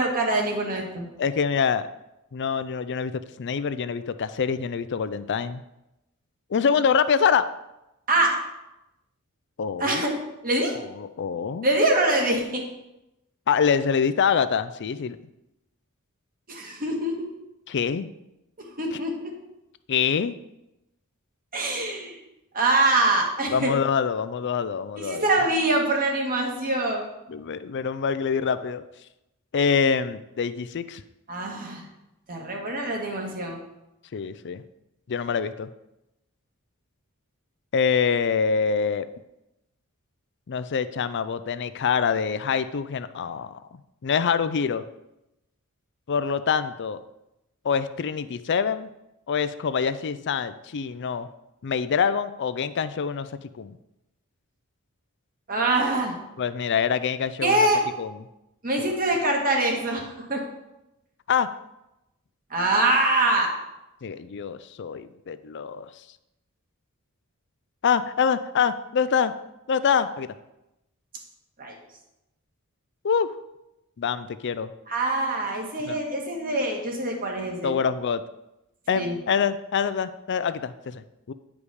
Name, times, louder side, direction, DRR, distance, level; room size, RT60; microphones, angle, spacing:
voice 1, 0.0-1.1 8.1-8.3 9.8-10.1 10.4-10.7 11.6-12.6 16.5-17.1 18.6-19.3 21.5-22.2 22.5-23.7 25.0-27.0 31.3-31.8 32.3-33.6 55.5-56.2 57.4-57.8 58.6-60.4 62.5-63.5 71.6-71.7 74.9-77.7 78.9-79.2, right 2 dB, 40° right, 1 dB, 1.7 m, -24 dB
voice 2, 1.2-1.9 2.3-3.1 3.4-5.6 6.5-7.5 9.6-10.0 10.9-11.7 13.5-15.2 17.7-18.1 19.9-20.4 23.5-25.3 27.3-28.8 29.5-31.0 34.1-34.6 35.1-35.7 37.7-39.1 40.5-43.6 44.0-44.8 46.1-47.0 47.6-48.9 49.3-51.3 51.6-53.3 53.5-53.8 56.4-57.7 58.0-58.2 61.3-61.5 64.0-65.9 67.8-69.3 69.7-70.3 73.0-73.4 74.0-74.7 75.9-76.0 77.6-78.2 78.9-81.3, left 6 dB, 55° left, 14 dB, 0.4 m, -25 dB
9.9 x 5.2 x 4.8 m, 0.92 s
head